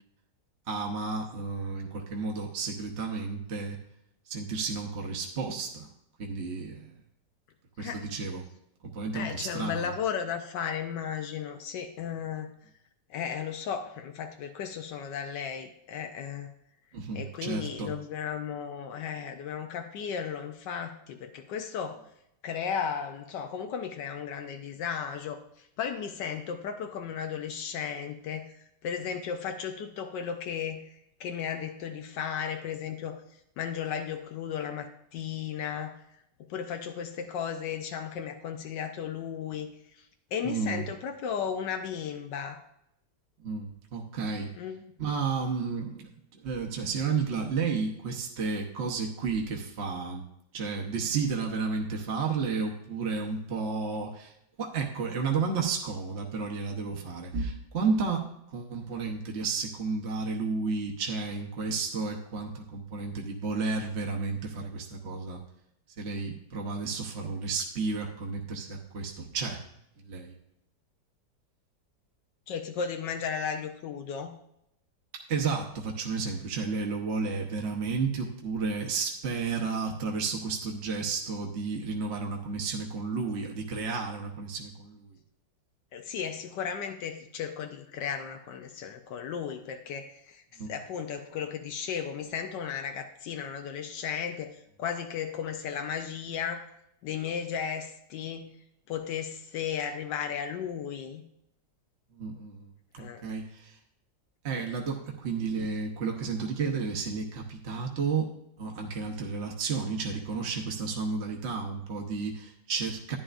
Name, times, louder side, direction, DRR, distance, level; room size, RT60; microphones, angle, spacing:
voice 1, 0.7-3.8 4.3-5.9 6.2-7.0 7.8-8.5 8.8-9.9 16.9-17.9 40.4-40.8 43.4-44.5 45.0-46.1 46.4-50.3 50.5-54.3 54.6-65.4 66.0-69.6 70.0-70.3 75.3-85.2 90.6-90.7 102.1-103.8 104.4-108.3 108.6-113.2, right 4 dB, 45° right, 0 dB, 1.1 m, -32 dB
voice 2, 7.8-8.1 9.1-12.5 13.1-16.5 17.1-22.0 22.4-28.5 28.8-30.8 31.2-33.2 33.6-34.9 35.1-36.0 36.5-39.7 40.0-40.1 40.3-42.6 44.6-44.8 72.5-74.3 85.9-90.4 90.7-96.7 97.0-98.5 98.9-101.2 103.0-103.2 104.6-104.7, left 7 dB, 85° left, 5 dB, 1.3 m, -35 dB
11.5 x 10.5 x 2.5 m, 0.78 s
omnidirectional pair, 1.9 m